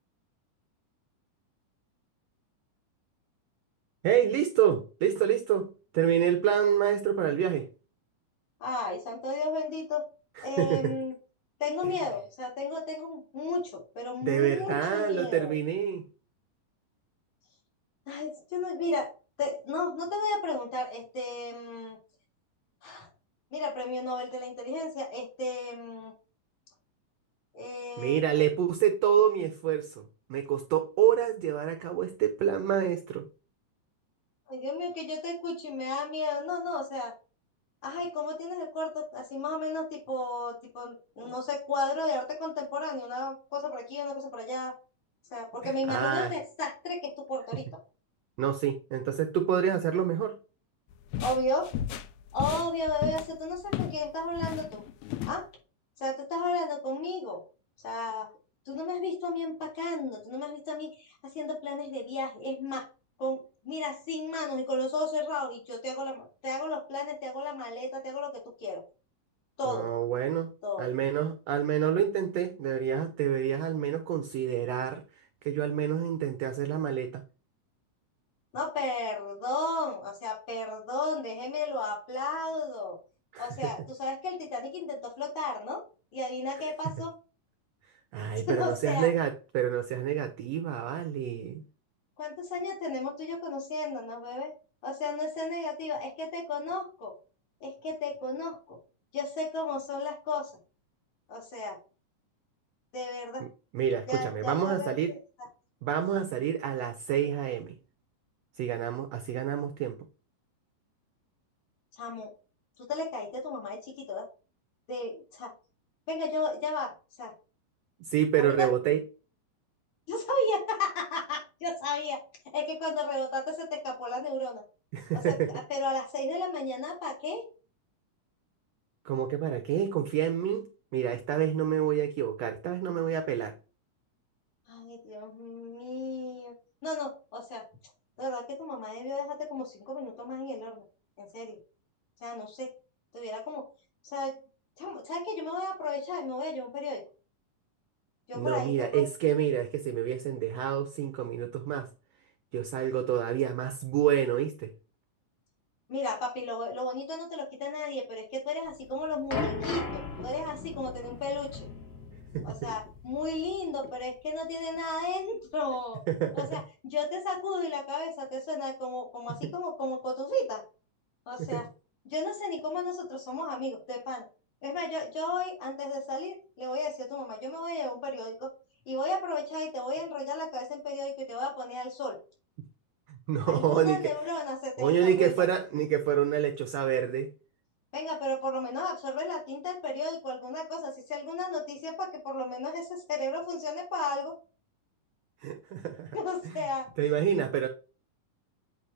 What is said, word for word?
¡Hey, listo! Listo, listo. Terminé el plan maestro para el viaje. Ay, santo Dios bendito. Em, tengo miedo, o sea, tengo, tengo mucho, pero De mucho verdad, lo miedo. terminé. Ay, yo no, mira, te- no, no te voy a preguntar, este, mm, mira, Premio Nobel de la Inteligencia, este, mm, eh, Mira, le puse todo mi esfuerzo. Me costó horas llevar a cabo este plan maestro. ay, Dios mío, que yo te escucho y me da miedo. No, no, o sea, ay, ¿cómo tienes el cuarto? Así más o menos tipo, tipo, no sé, cuadro de arte contemporáneo, una cosa por aquí, una cosa por allá. O sea, porque me imagino el Ah, desastre que es tu portorito. no, sí. Entonces tú podrías hacerlo mejor. Obvio, obvio, bebé, o sea, tú no sabes con quién estás hablando tú. ¿Ah? O sea, tú estás hablando conmigo. O sea, tú no me has visto a mí empacando, tú no me has visto a mí haciendo planes de viaje. Es más, con, mira, sin manos y con los ojos cerrados, y yo te hago la, te hago los planes, te hago la maleta, te hago lo que tú quieras. Todo, Oh, bueno, al todo. menos, al menos lo intenté. Deberías, deberías al menos considerar que yo al menos intenté hacer la maleta. No, perdón, o sea, perdón, déjeme lo aplaudo. O sea, tú sabes que el Titanic intentó flotar, ¿no? Y adivina qué pasó. Ay, pero O no seas sea, nega- pero no seas negativa, vale. ¿cuántos años tenemos tú y yo conociéndonos, bebé? O sea, no es ser negativa, es que te conozco, es que te conozco. Yo sé cómo son las cosas. O sea, de verdad, M- Mira, ya, escúchame, ya vamos a sabes salir, que... vamos a salir a las seis a m. Si ganamos, así ganamos tiempo. Chamo, tú te le caíste a tu mamá de chiquito, ¿verdad? De, o sea, venga, yo, ya va, o sea, Sí, pero ahorita, reboté. yo sabía, yo sabía, es que cuando rebotaste se te escapó la neurona. O sea, pero a las seis de la mañana, ¿para qué? ¿Cómo que para qué? Confía en mí. Mira, esta vez no me voy a equivocar, esta vez no me voy a pelar. Ay, Dios mío. No, no, o sea, de verdad que tu mamá debió dejarte como cinco minutos más en el horno, en serio. O sea, no sé, tuviera como, o sea, chamo, ¿sabes qué? Yo me voy a aprovechar y me voy a llevar un periódico. Yo por No, ahí mira, es tengo, que mira, es que si me hubiesen dejado cinco minutos más, yo salgo todavía más bueno, ¿viste? mira, papi, lo, lo bonito no te lo quita nadie, pero es que tú eres así como los muñequitos, tú eres así como tener un peluche. O sea, muy lindo, pero es que no tiene nada adentro. O sea, yo te sacudo y la cabeza te suena como, como así como, como cotufita. O sea, yo no sé ni cómo nosotros somos amigos, de pan. Es más, yo, yo hoy, antes de salir, le voy a decir a tu mamá, yo me voy a llevar un periódico y voy a aprovechar y te voy a enrollar la cabeza en periódico y te voy a poner al sol. No, Alguna ni que, neurona se te coño, ni que escape. fuera, ni que fuera una lechosa verde. Venga, pero por lo menos absorbe la tinta del periódico, alguna cosa, si sea alguna noticia para que por lo menos ese cerebro funcione para algo. O sea, ¿Te imaginas? Pero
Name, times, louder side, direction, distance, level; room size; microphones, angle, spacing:
voice 1, 4.0-7.7 10.4-10.9 11.8-11.9 14.2-16.0 28.0-33.3 45.6-46.3 48.4-50.4 69.6-77.2 83.3-83.7 88.1-91.6 103.4-105.1 105.8-107.8 108.6-110.0 118.1-119.0 124.9-125.5 129.0-133.6 148.3-151.9 152.5-154.7 162.3-162.7 166.1-166.6 169.4-169.5 171.4-171.6 183.1-184.1 184.8-187.3 195.4-196.2 196.4-196.6 197.0-197.7, right 10 dB, 85° right, 1.4 m, -28 dB
voice 2, 8.6-10.0 10.4-11.1 11.6-15.6 18.1-19.1 19.4-22.0 22.8-23.1 23.5-26.1 27.5-28.2 34.5-37.1 37.8-44.7 45.3-47.7 51.2-51.7 52.3-54.8 55.3-55.5 56.0-57.4 57.8-58.3 58.7-62.9 63.2-68.3 68.6-68.8 69.6-69.9 70.6-70.9 78.5-83.0 83.4-85.8 86.1-87.1 88.5-89.1 92.2-94.5 94.8-97.1 97.6-98.8 99.1-100.5 101.3-101.8 102.9-103.5 104.1-105.2 112.0-112.3 112.8-114.3 114.9-115.5 116.1-117.3 118.4-118.7 120.1-122.2 122.5-124.6 125.3-127.4 134.7-136.5 136.8-137.6 138.2-140.8 141.2-141.6 142.2-142.7 143.1-143.7 144.1-144.4 144.8-147.0 148.3-149.1 155.9-161.7 162.4-166.0 166.3-170.6 171.3-171.7 172.1-174.3 174.6-178.5 178.9-182.2 183.5-185.5 187.9-194.3 196.1-196.9, left 2 dB, 60° left, 4.1 m, -33 dB
sound 1, 50.9-54.0 54.3-55.4, left 12 dB, 90° left, 1.5 m, -34 dB
sound 2, 158.7-163.6 163.8-164.0 164.7-164.8, left 4 dB, 45° left, 1.0 m, -38 dB
8.3 x 2.8 x 5.5 m
omnidirectional pair, 3.7 m